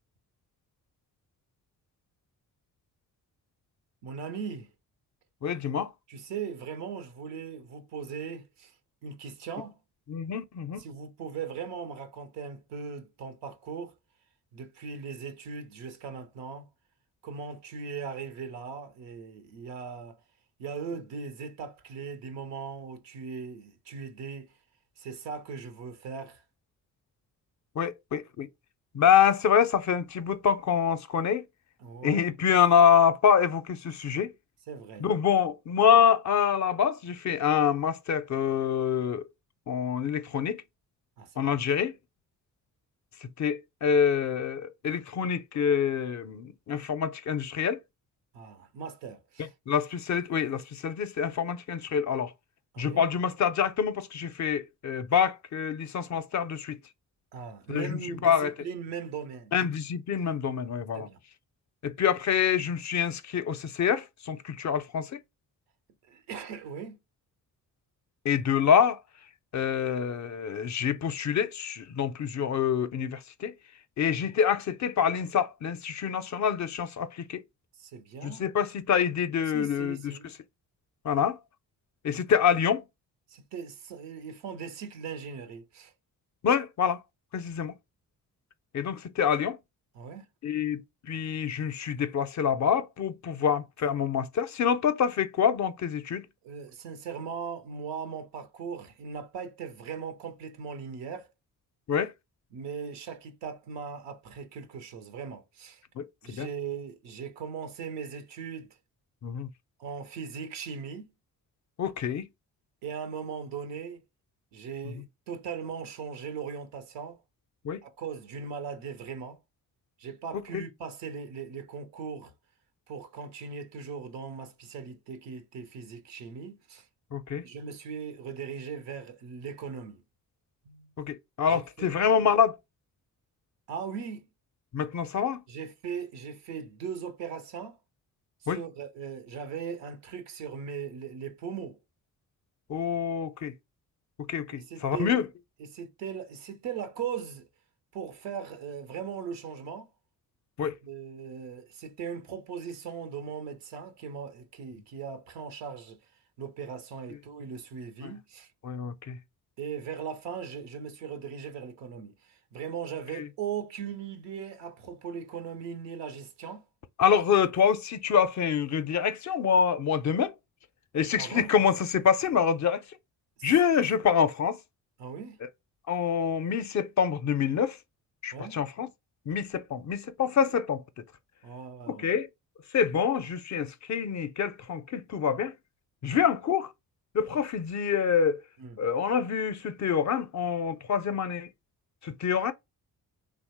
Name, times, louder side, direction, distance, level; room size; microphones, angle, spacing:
voice 1, 4.0-4.7 6.1-8.7 9.0-9.8 10.8-13.9 14.5-16.7 17.2-20.2 20.6-24.5 25.0-26.4 31.8-32.3 34.7-35.1 41.2-41.5 48.3-49.5 52.7-53.1 57.3-59.5 60.9-61.2 66.1-67.0 77.8-78.5 79.5-80.3 83.3-85.9 89.9-90.3 96.4-101.3 102.5-105.8 106.2-108.8 109.8-111.1 112.8-114.0 114.5-117.2 117.8-119.4 120.0-122.3 122.9-126.9 127.3-130.0 130.6-130.9 131.5-131.9 133.7-134.3 135.5-137.8 138.4-141.8 144.5-145.3 145.6-147.5 147.9-149.9 150.8-156.0 156.4-158.5 159.6-166.6 171.1-171.5 173.4-173.5 175.0-175.4 178.3-178.6 181.4-182.2 186.1-186.3 188.6-188.8, right 6 dB, 85° right, 0.7 m, -39 dB
voice 2, 5.4-5.9 10.1-10.8 27.8-28.5 28.9-31.4 32.0-34.3 35.0-39.3 39.7-40.6 41.4-41.9 43.4-47.8 49.4-52.3 52.8-56.8 57.7-58.5 59.5-61.1 61.8-65.2 68.2-69.0 69.5-73.5 74.0-77.4 78.2-80.1 81.0-81.4 82.0-82.8 86.4-87.0 87.3-87.7 88.7-89.6 90.4-96.2 101.9-102.1 106.0-106.5 109.2-109.5 111.8-112.3 117.6-117.8 120.5-120.6 127.1-127.4 131.0-132.5 134.7-135.4 138.5-138.6 142.7-143.5 144.3-145.3 150.6-150.7 158.0-158.1 158.6-159.2 163.1-163.3 167.0-170.3 170.9-172.8 173.4-174.6 175.9-177.8 178.2-178.9 179.3-180.8 181.9-182.3 182.7-185.5 186.0-186.7 187.1-188.4 188.8-191.5 192.0-192.5, left 7 dB, 45° left, 0.5 m, -26 dB
3.0 x 2.1 x 2.8 m
supercardioid pair, 45°, 42 cm